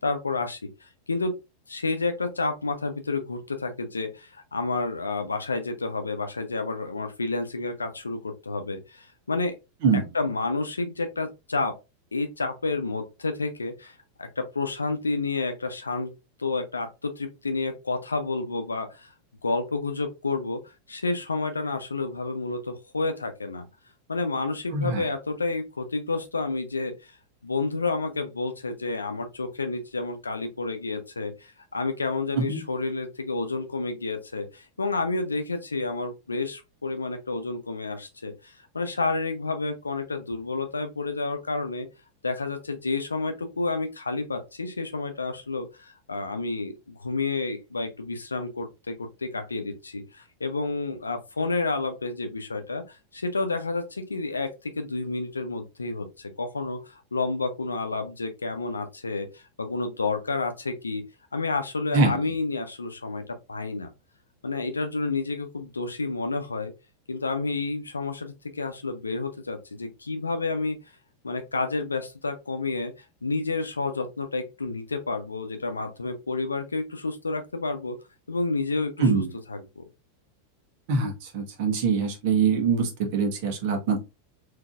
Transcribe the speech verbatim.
তারপর আসি। কিন্তু সেই যে একটা চাপ মাথার ভিতরে ঘুরতে থাকে যে আমার আ বাসায় যেতে হবে, বাসায় যেয়ে আবার আমার ফ্রিল্যান্সিং এর কাজ শুরু করতে হবে। মানে হুম, একটা মানসিক যে একটা চাপ, এই চাপের মধ্যে থেকে একটা প্রশান্তি নিয়ে, একটা শান্ত, একটা আত্মতৃপ্তি নিয়ে কথা বলবো বা গল্পগুজব করব, সে সময়টা না আসলে ওইভাবে মূলত হয়ে থাকে না। মানে মানসিকভাবে রাইট। এতটাই ক্ষতিগ্রস্ত আমি যে বন্ধুরা আমাকে বলছে যে আমার চোখের নিচে যেমন কালি পড়ে গিয়েছে, আমি কেমন হু, জানি হু। শরীরের থেকে ওজন কমে গিয়েছে এবং আমিও দেখেছি আমার বেশ পরিমাণে একটা ওজন কমে আসছে। মানে শারীরিকভাবে অনেকটা দুর্বলতায় পড়ে যাওয়ার কারণে দেখা যাচ্ছে যে সময়টুকু আমি খালি পাচ্ছি, সে সময়টা আসলেও আ আমি ঘুমিয়ে বা একটু বিশ্রাম করতে, করতেই কাটিয়ে দিচ্ছি এবং আ ফোনের আলাপের যে বিষয়টা, সেটাও দেখা যাচ্ছে কি এক থেকে দুই মিনিটের মধ্যেই হচ্ছে। কখনো লম্বা কোনো আলাপ যে কেমন আছে বা কোনো দরকার আছে কি? আমি আসলে হ্যাঁ, আমিই নি আসলে সময়টা পাই না। মানে এটার জন্য নিজেকে খুব দোষী মনে হয়। কিন্তু আমি এই সমস্যাটা থেকে আসলে বের হতে চাচ্ছি যে কিভাবে আমি মানে কাজের ব্যস্ততা কমিয়ে নিজের সযত্নটা একটু নিতে পারবো, যেটার মাধ্যমে পরিবারকেও একটু সুস্থ রাখতে পারবো এবং নিজেও একটু হুম। সুস্থ থাকবো। আচ্ছা, আচ্ছা। জি, আসলেই বুঝতে পেরেছি আসলে আপনার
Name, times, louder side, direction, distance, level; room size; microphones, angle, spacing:
voice 1, 0.0-1.3 1.7-9.6 9.9-11.7 12.1-16.1 16.4-19.1 19.4-23.7 24.1-27.1 27.4-41.9 42.2-61.0 61.3-63.9 64.4-66.7 67.1-70.8 71.2-72.9 73.2-78.0 78.3-79.2 79.5-79.8, left 3 dB, 75° left, 0.6 m, -30 dB
voice 2, 24.7-25.1 32.4-32.6 61.9-62.2 79.0-79.3 80.9-84.0, right 4 dB, 50° right, 1.1 m, -24 dB
3.7 x 2.8 x 2.4 m
figure-of-eight pair, 90°, 0 cm